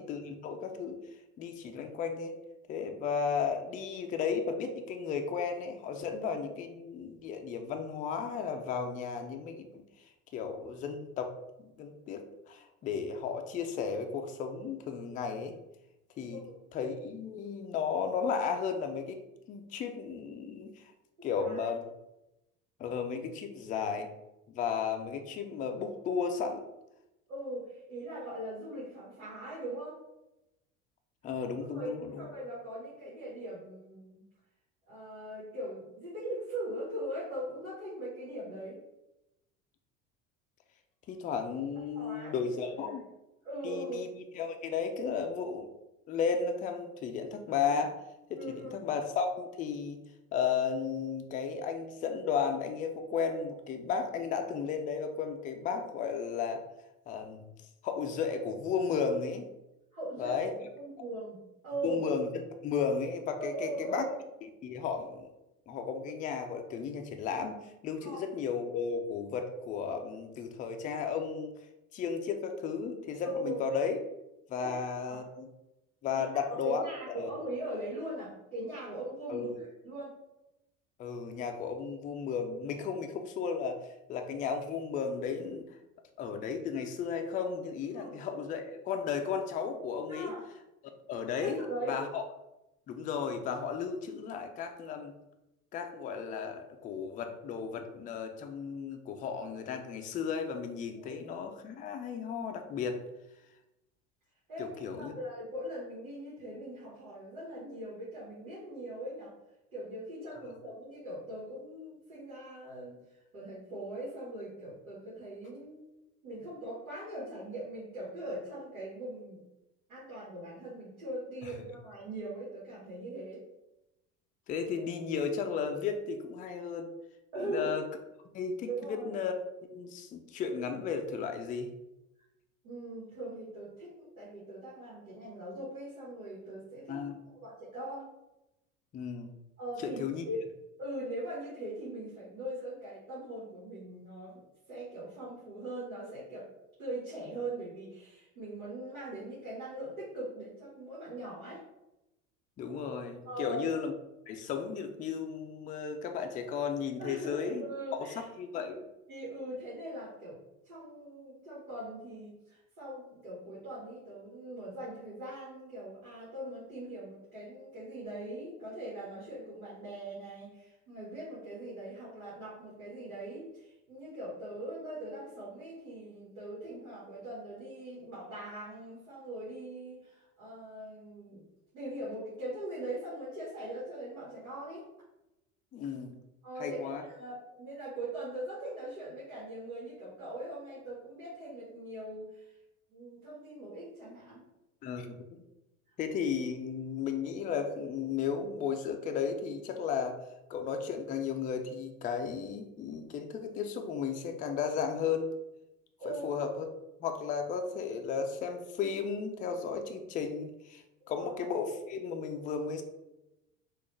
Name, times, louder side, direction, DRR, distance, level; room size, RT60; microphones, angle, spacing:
voice 1, 0.1-1.0 1.4-2.4 2.7-9.7 10.3-15.6 16.2-16.4 16.7-19.2 19.5-20.8 21.2-21.8 22.8-24.1 24.5-26.6 31.2-32.2 41.1-43.0 43.6-44.1 44.4-45.7 46.1-48.0 48.3-50.0 50.3-56.6 57.1-57.4 57.8-59.5 60.2-60.5 61.8-64.0 64.6-65.3 65.7-67.6 67.8-71.5 71.9-74.0 74.5-75.5 76.0-76.8 77.2-77.3 79.3-79.5 81.0-83.8 84.1-85.6 86.2-90.3 91.1-92.2 92.9-95.1 95.7-103.0 104.6-105.1 124.5-126.9 127.4-127.8 128.3-129.3 129.7-131.7 136.9-137.2 138.9-139.3 139.8-140.3 152.6-153.9 154.3-157.7 158.2-158.8 185.7-186.2 186.6-187.0 194.8-195.4 196.0-200.2 200.5-205.3 206.1-206.7 207.0-210.8 211.1-212.8, left 6 dB, 20° left, 6 dB, 0.3 m, -34 dB
voice 2, 16.3-16.6 21.2-21.6 27.3-30.0 31.7-34.2 34.9-38.8 41.9-43.0 43.4-44.0 48.3-48.7 59.9-62.1 63.4-64.1 68.0-68.2 73.2-73.6 74.6-74.7 75.1-75.3 76.1-80.1 87.9-88.2 90.1-90.4 91.4-92.0 101.0-101.1 104.5-109.3 109.7-112.9 113.3-115.8 116.2-119.4 119.9-123.4 127.3-127.8 128.7-129.1 132.6-137.1 137.4-138.1 139.6-140.4 140.8-146.5 146.8-151.6 153.2-153.7 157.0-158.3 159.1-160.4 160.6-181.4 181.7-184.8 186.4-192.5 192.9-194.4 206.0-206.2 211.1-211.3, right 1 dB, 80° right, -8 dB, 1.3 m, -41 dB
4.0 x 2.4 x 3.0 m, 0.93 s
figure-of-eight pair, 70°, 42 cm